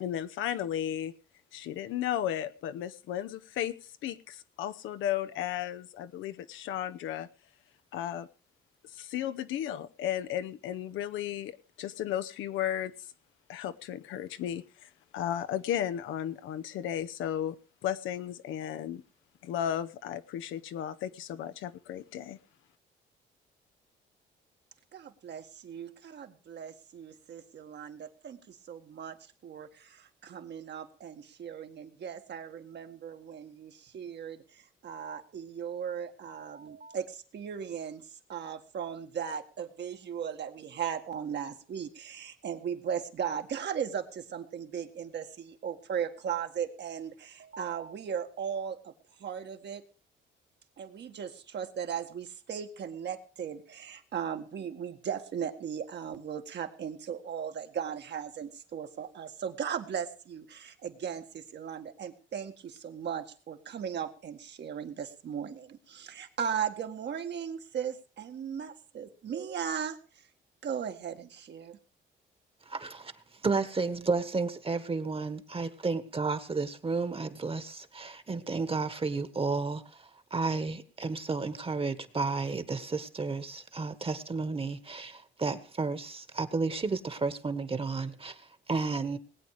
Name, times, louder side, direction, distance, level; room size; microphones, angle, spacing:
voice 1, 0.0-1.1 1.5-3.7 4.0-7.3 7.9-8.3 8.9-12.9 13.5-17.6 17.8-19.0 19.4-22.4, left 11 dB, 85° left, 0.8 m, -34 dB
voice 2, 24.9-48.9 49.2-49.8 50.8-70.2 70.6-71.8, right 8 dB, 60° right, 1.9 m, -37 dB
voice 3, 72.7-73.1 73.4-89.2, right 4 dB, 30° right, 1.5 m, -32 dB
19.5 x 8.6 x 5.0 m
cardioid pair, 90°, 20 cm